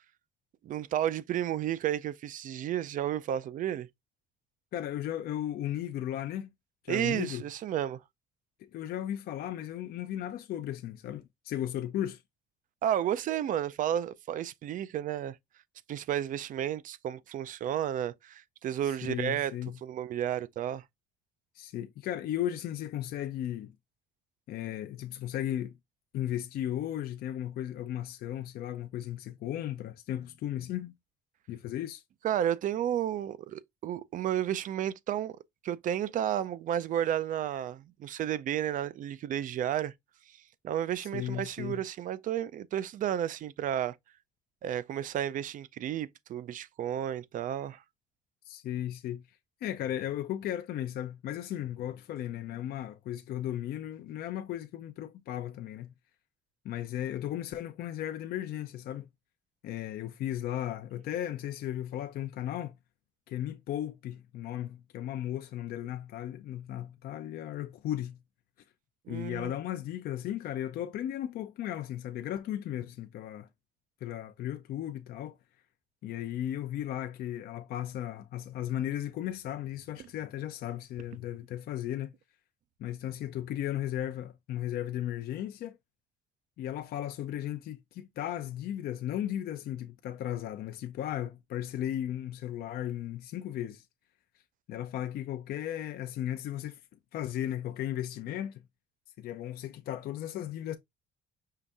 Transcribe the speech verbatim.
De um tal de Primo Rico aí que eu fiz esses dias. Você já ouviu falar sobre ele? Cara, eu já, eu, o Nigro lá, né? Thiago Isso, Nigro. esse mesmo. Eu já ouvi falar, mas eu não vi nada sobre, assim, sabe? Você gostou do curso? Ah, eu gostei, mano. Fala, fa- explica, né? Os principais investimentos, como que funciona, tesouro Sei, direto, sei, fundo imobiliário e tal. sei. E, cara, e hoje, assim, você consegue, é, tipo, você consegue investir hoje? Tem alguma coisa, alguma ação, sei lá, alguma coisa que você compra? Você tem o costume, assim, de fazer isso? Cara, eu tenho. O, o meu investimento tão, que eu tenho tá mais guardado na, no C D B, né? Na liquidez diária. É um investimento Sei, mais seguro, sei. assim, mas eu tô, eu tô estudando, assim, pra é, começar a investir em cripto, Bitcoin e tal. Sei, sei. É, cara, é o que eu quero também, sabe? Mas assim, igual eu te falei, né? Não é uma coisa que eu domino, não é uma coisa que eu me preocupava também, né? Mas é, eu tô começando com reserva de emergência, sabe? É, eu fiz lá, eu até, não sei se você já ouviu falar, tem um canal que é Me Poupe, o nome, que é uma moça, o nome dela é Natália, Natália Arcuri. E ela Hum, dá umas dicas, assim, cara, e eu tô aprendendo um pouco com ela, assim, sabe? É gratuito mesmo, assim, pela, pela, pelo YouTube e tal. E aí eu vi lá que ela passa as, as maneiras de começar, mas isso eu acho que você até já sabe, você deve até fazer, né? Mas então assim, eu tô criando reserva, uma reserva de emergência e ela fala sobre a gente quitar as dívidas, não dívidas assim, tipo, que tá atrasado, mas tipo, ah, eu parcelei um celular em cinco vezes. Ela fala que qualquer, assim, antes de você fazer, né, qualquer investimento, seria bom você quitar todas essas dívidas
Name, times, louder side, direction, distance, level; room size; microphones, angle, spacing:
voice 1, 0.6-3.9 6.9-8.0 12.8-15.4 15.9-19.5 19.8-20.8 32.2-35.4 35.6-39.9 40.6-44.0 44.6-47.8 69.1-69.5, right 10 dB, 50° right, 0.4 m, -32 dB
voice 2, 4.7-6.5 6.8-7.4 8.6-12.2 18.9-19.7 21.5-23.7 24.5-25.7 26.1-30.9 31.5-32.0 41.1-41.8 48.5-49.2 49.6-55.9 56.6-59.1 59.6-62.7 63.3-68.2 69.1-73.5 74.0-75.3 76.0-82.1 82.8-85.8 86.6-93.8 94.7-96.8 97.1-98.6 99.2-100.8, left 11 dB, 65° left, 0.5 m, -35 dB
5.6 x 2.5 x 3.5 m
cardioid pair, 110°, 17 cm